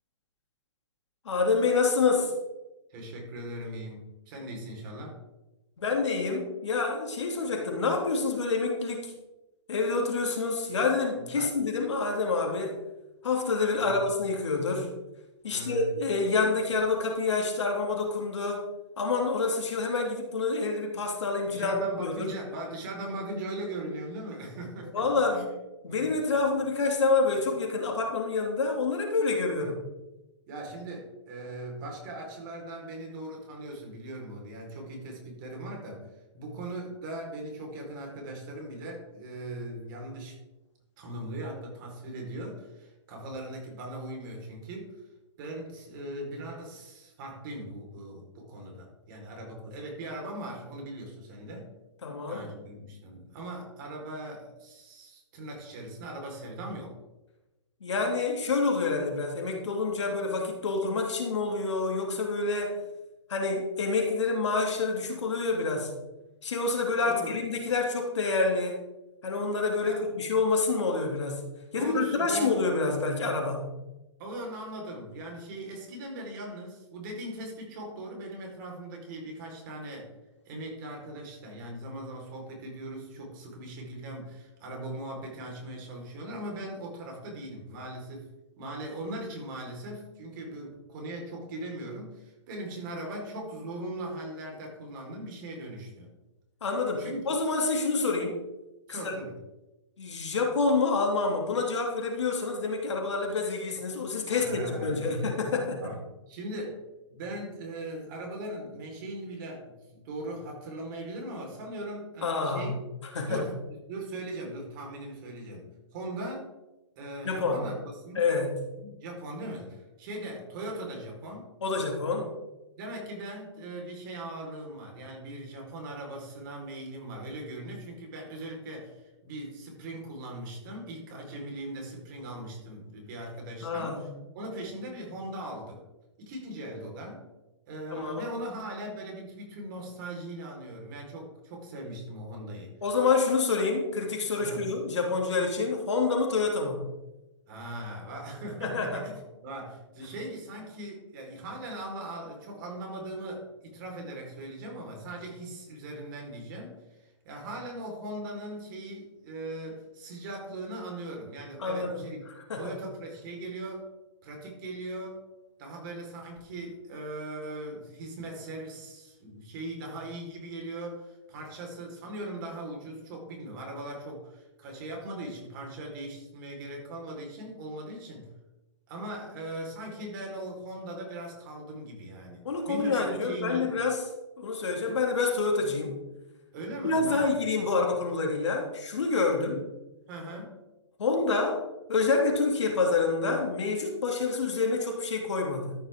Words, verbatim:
Adem Bey nasılsınız? Teşekkür ederim, iyiyim. Sen de iyisin inşallah. Ben de iyiyim. Ya şey soracaktım. Ne yapıyorsunuz böyle emeklilik? Evde oturuyorsunuz. Ya dedim Ya, kesin dedim Adem abi haftada bir arabasını yıkıyordur. İşte hmm, e, yandaki araba kapıyı açtı, arabama dokundu. Aman orası şey hemen gidip bunu evde bir pasta alayım dışarıdan kiralayayım diyordur. bakınca, ha, dışarıdan bakınca öyle görünüyor değil mi? Valla benim etrafımda birkaç tane var böyle çok yakın apartmanın yanında. Onları böyle görüyorum. Ya şimdi e, başka açılardan beni doğru tanıyorsun, biliyorum onu. Yani çok iyi tespitlerim var da bu konuda beni çok yakın arkadaşlarım bile e, yanlış tanımlıyor, hatta tasvir ediyor. Kafalarındaki bana uymuyor çünkü. Ben e, biraz farklıyım bu, bu bu konuda. Yani araba konu. Evet, bir arabam var. Onu biliyorsun sen de. Daha önce Tamam. duymuştun. Ama araba s- tırnak içerisinde araba sevdam yok. Yani şöyle oluyor herhalde biraz. Emekli olunca böyle vakit doldurmak için mi oluyor? Yoksa böyle hani emeklilerin maaşları düşük oluyor ya biraz. Şey olsa da böyle artık Doğru. elimdekiler çok değerli. Hani onlara böyle Ya, çok bir şey olmasın mı oluyor biraz? Ya da bir doğrusu arkadaş mı bu oluyor biraz belki araba? Allah'ını anladım. Yani şey, eskiden beri yalnız bu dediğin tespit çok doğru. Benim etrafımdaki birkaç tane emekli arkadaş da yani zaman zaman sohbet ediyoruz. Çok sıkı bir şekilde araba muhabbeti açmaya çalışıyorlar ama ben o tarafta değilim maalesef. Male onlar için maalesef, çünkü bu konuya çok giremiyorum. Benim için araba çok zorunlu hallerde kullandığım bir şeye dönüştü. Anladım. O Çünkü zaman size şunu sorayım. Kısa. çok dur. Japon mu Alman mı? Buna cevap verebiliyorsanız demek ki arabalarla biraz ilgilisiniz. O siz test edin önce. Tamam. Şimdi ben e, arabaların menşeini bile doğru hatırlamayabilirim ama sanıyorum e, Aa, şey, dur dur söyleyeceğim, dur tahminimi söyleyeceğim. Honda e, Japon Japon. arabası mı? Evet. Japon değil mi? Şeyde Toyota da Japon. O da Japon. Demek ki ben e, bir şey ağırlığım var. Yani bir Japon arabasına meylim var. Öyle görünüyor. Çünkü ben özellikle bir Spring kullanmıştım. İlk acemiliğimde Spring almıştım bir arkadaştan. Aa, Onun peşinde bir Honda aldım. İkinci el o da. E, ve tamam. onu hala böyle bir, bir tür nostaljiyle anıyorum. Yani çok çok sevmiştim o Honda'yı. O zaman şunu sorayım. Kritik soru Ha. şu Japoncular için. Honda mı Toyota mı? Ha, bak. Bak, şey sanki yani halen anla, çok anlamadığımı itiraf ederek söyleyeceğim ama sadece his üzerinden diyeceğim. Ya halen o Honda'nın şeyi e, sıcaklığını anıyorum. Yani evet, Anladım. şey Toyota pra- şey geliyor, pratik geliyor. Daha böyle sanki e, hizmet servis şeyi daha iyi gibi geliyor. Parçası sanıyorum daha ucuz, çok bilmiyorum. Arabalar çok kaça yapmadığı için, parça değiştirmeye gerek kalmadığı için, olmadığı için. Ama e, sanki ben o Honda'da biraz kaldım gibi yani. Onu konu Bilmiyorum, senin yani. şeyin Ben de nasıl? biraz bunu söyleyeceğim. Ben de biraz Toyota'cıyım. Öyle mi? Biraz daha Ha. ilgiliyim bu araba konularıyla. Şunu gördüm. Hı hı. Honda özellikle Türkiye pazarında mevcut başarısı üzerine çok bir şey koymadı.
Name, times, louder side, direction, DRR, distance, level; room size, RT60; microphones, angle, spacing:
voice 1, 1.2-2.3 5.8-9.1 9.7-12.8 13.2-14.9 15.4-18.7 19.0-22.3 24.9-25.5 25.8-29.7 52.0-52.4 57.8-62.8 63.3-65.9 66.4-68.8 69.2-71.4 71.7-73.7 96.6-98.4 98.9-99.1 100.0-105.8 112.2-112.7 113.1-113.4 117.2-117.6 118.1-118.5 121.6-122.3 133.6-134.0 137.9-138.2 142.8-146.8 148.6-149.0 161.6-162.0 162.5-162.7 182.4-184.0 184.4-186.0 186.8-189.7 191.0-191.6 191.9-195.7, left 4 dB, 70° left, 1 dB, 2.9 m, -27 dB
voice 2, 2.9-5.2 11.1-11.5 13.8-14.0 15.5-15.9 21.5-25.1 25.3-25.4 25.8-26.0 29.6-29.8 30.5-36.1 36.3-40.4 41.0-45.0 45.4-51.7 52.3-57.0 67.0-67.4 69.8-70.0 71.7-72.6 74.2-80.1 80.4-88.3 88.6-96.1 97.0-97.2 98.9-99.4 104.3-105.2 105.8-106.0 106.3-106.8 107.1-112.7 113.1-115.7 115.9-116.5 117.0-118.2 118.8-121.5 122.8-134.1 134.3-135.8 136.2-137.3 137.7-142.7 144.3-144.7 147.5-162.2 162.5-163.9 164.2-165.3 165.6-178.3 178.9-183.8 186.5-187.4 190.1-190.6, right 1 dB, 45° right, 1 dB, 4.7 m, -39 dB
13.5 x 10.5 x 3.8 m, 1.0 s
hypercardioid pair, 130°, 15 cm